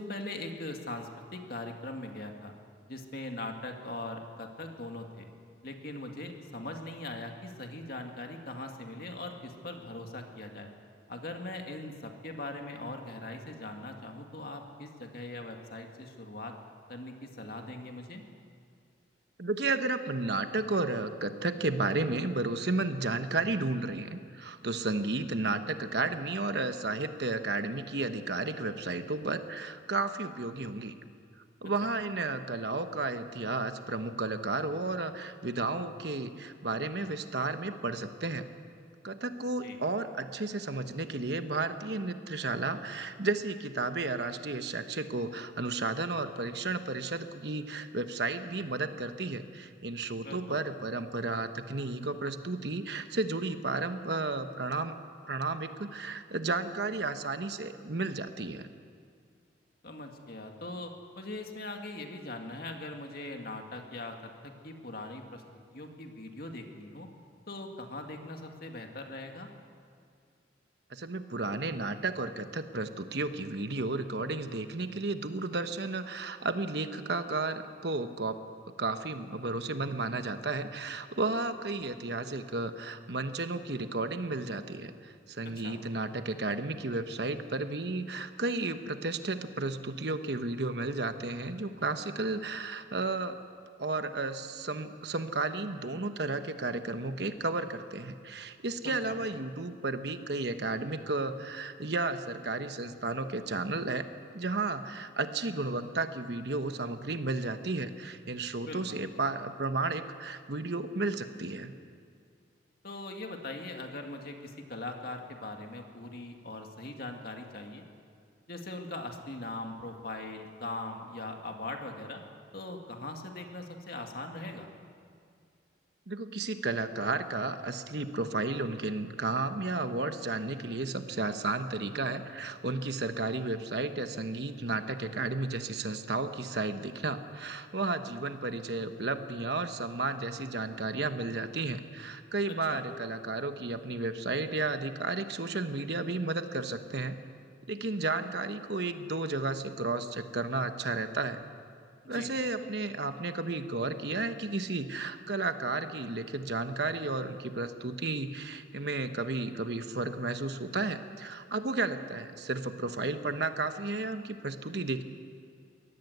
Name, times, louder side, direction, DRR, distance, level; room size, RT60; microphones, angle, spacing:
voice 1, 0.0-2.5 2.9-5.3 5.6-10.7 11.1-16.5 16.9-18.2 31.8-31.9 39.6-39.8 50.2-50.6 59.8-65.4 65.7-67.1 67.5-69.5 85.4-85.8 98.8-99.2 108.6-109.0 112.8-117.8 118.5-122.2 122.5-124.7 142.5-142.9 152.1-152.3, left 2 dB, 50° left, 3 dB, 2.1 m, -41 dB
voice 2, 19.4-31.0 31.6-38.5 39.0-54.9 55.2-58.7 70.9-78.4 78.8-93.4 93.8-104.1 104.3-111.7 126.1-147.1 147.7-151.4 152.1-165.0, right 3 dB, 60° right, 9 dB, 1.1 m, -33 dB
23.0 x 18.0 x 8.0 m, 2.2 s
head